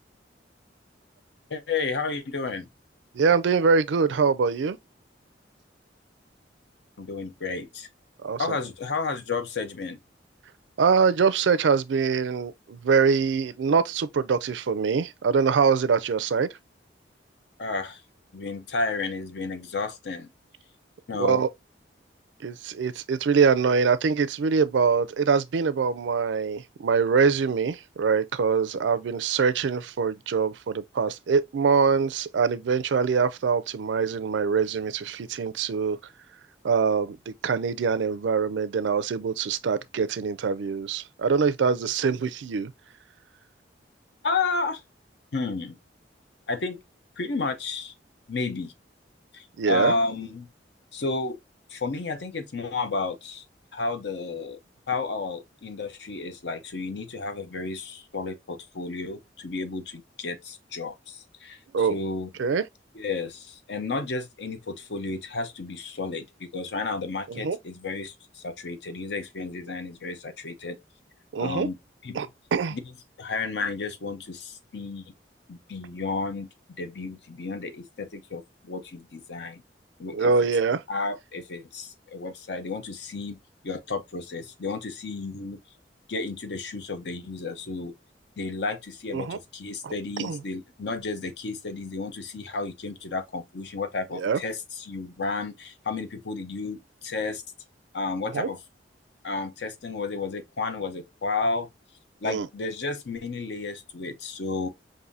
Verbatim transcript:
Hey, how are you doing? Yeah, I'm doing very good. How about you? I'm doing great. How Awesome. has how has job search been? Uh, job search has been very not too productive for me. I don't know how is it at your side. Ah, it's been tiring, it's been exhausting. No, Well, it's it's it's really annoying. I think it's really about it has been about my my resume, right? Because I've been searching for a job for the past eight months, and eventually after optimizing my resume to fit into um, the Canadian environment, then I was able to start getting interviews. I don't know if that's the same with you. ah, hmm. I think pretty much maybe. Yeah. Um, so for me, I think it's more about how the how our industry is like. So you need to have a very solid portfolio to be able to get jobs. Oh, So okay. yes, and not just any portfolio, it has to be solid because right now the market Mm-hmm. is very s- saturated. User experience design is very saturated. Mm-hmm. Um, people, these hiring managers want to see beyond the beauty, beyond the aesthetics of what you've designed. Wh- If Oh, it's an yeah. app, if it's a website, they want to see your thought process. They want to see you get into the shoes of the user. So they like to see a lot Mm-hmm. of case studies. They not just the case studies, they want to see how you came to that conclusion, what type of Yeah. tests you ran, how many people did you test, um, what type Mm-hmm. of um testing was it? Was it quan? Was it qual? Like Mm. there's just many layers to it. So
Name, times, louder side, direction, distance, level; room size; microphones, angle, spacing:
voice 1, 1.5-2.7 7.0-7.9 8.4-10.0 17.6-18.0 18.3-20.3 21.1-21.4 44.2-44.8 45.3-45.8 46.5-46.8 47.2-47.9 48.3-48.7 49.3-50.5 50.9-51.4 51.7-53.4 53.7-54.6 54.9-62.3 62.9-70.8 71.4-71.8 72.0-72.2 72.7-72.8 73.2-75.1 75.5-76.5 76.8-79.6 80.0-80.3 80.9-83.4 83.6-85.6 86.1-87.9 88.4-97.4 97.9-98.6 99.2-101.7 102.2-104.7, left 3 dB, 65° left, 0.7 m, -32 dB
voice 2, 3.1-4.8 8.2-8.6 10.8-16.5 21.2-21.5 22.4-36.0 36.6-42.7 49.6-49.9 61.7-62.0 62.4-62.6 67.3-67.6 71.3-71.7 72.1-72.8 80.1-80.8 89.1-89.4 89.8-89.9 90.2-90.4 94.1-94.4 98.3-98.5 102.2-102.5, right 5 dB, 90° right, 0.4 m, -24 dB
5.4 x 2.6 x 2.5 m
head